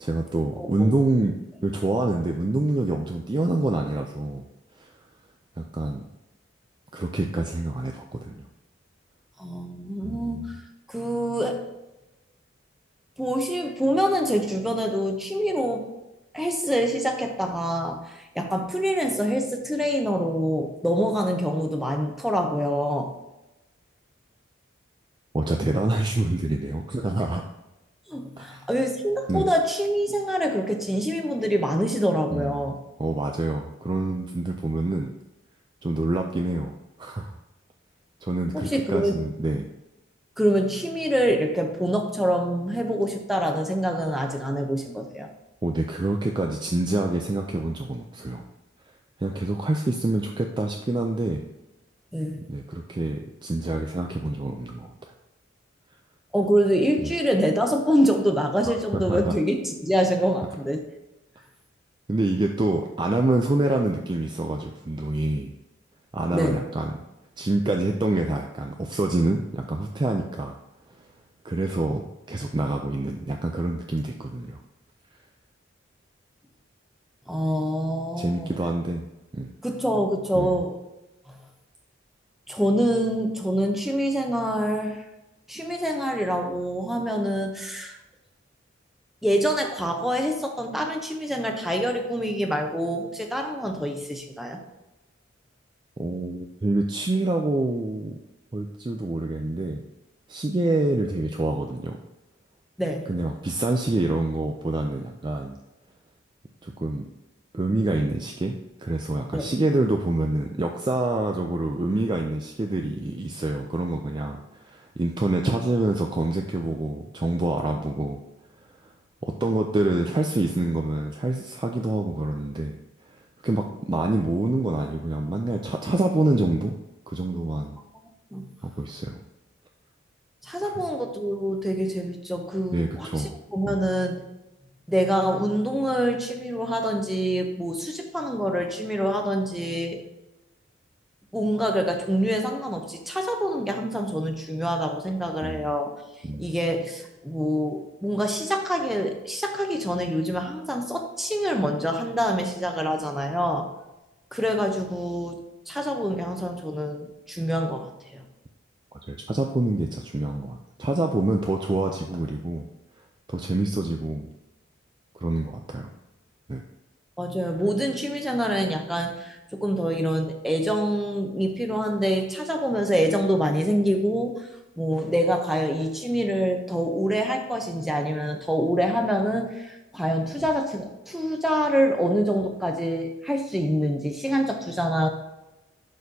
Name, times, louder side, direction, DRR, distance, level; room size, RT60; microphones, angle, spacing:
voice 1, 0.0-4.4 4.8-4.9 5.6-6.0 6.9-8.5 10.0-10.5 25.3-27.4 28.4-28.6 29.3-29.4 32.3-32.7 33.0-35.1 35.8-36.7 37.0-37.3 38.2-39.7 45.6-48.4 49.2-51.4 52.5-55.1 57.0-57.1 58.6-59.4 62.1-65.5 66.1-66.9 67.4-70.6 71.0-71.1 71.4-74.6 78.2-79.0 79.3-79.5 80.3-80.5 96.0-98.2 98.5-99.8 100.3-102.0 103.1-105.6 106.6-107.1 107.5-118.2 118.6-118.9 119.2-122.8 123.0-126.7 127.1-127.8 128.6-129.2 130.6-130.7 132.7-133.3 133.7-133.8 145.4-145.7 146.2-146.5 159.1-162.7 163.3-164.3 165.1-165.9 166.5-166.6, right 2 dB, 25° right, 3 dB, 0.4 m, -26 dB
voice 2, 0.6-0.9 9.4-10.6 10.9-11.7 13.2-15.9 16.3-23.1 28.1-32.8 38.5-39.2 40.4-45.3 52.1-52.4 56.3-60.8 66.3-66.6 77.3-78.5 79.6-80.8 82.5-85.0 85.5-88.0 89.2-94.6 102.8-103.1 109.3-109.5 128.3-128.5 130.4-134.2 134.9-140.0 141.3-145.9 146.4-153.7 154.3-158.2 167.2-174.4 174.8-185.1, equal, ahead, 2 dB, 0.7 m, -25 dB
11.0 x 4.2 x 2.8 m, 0.98 s
head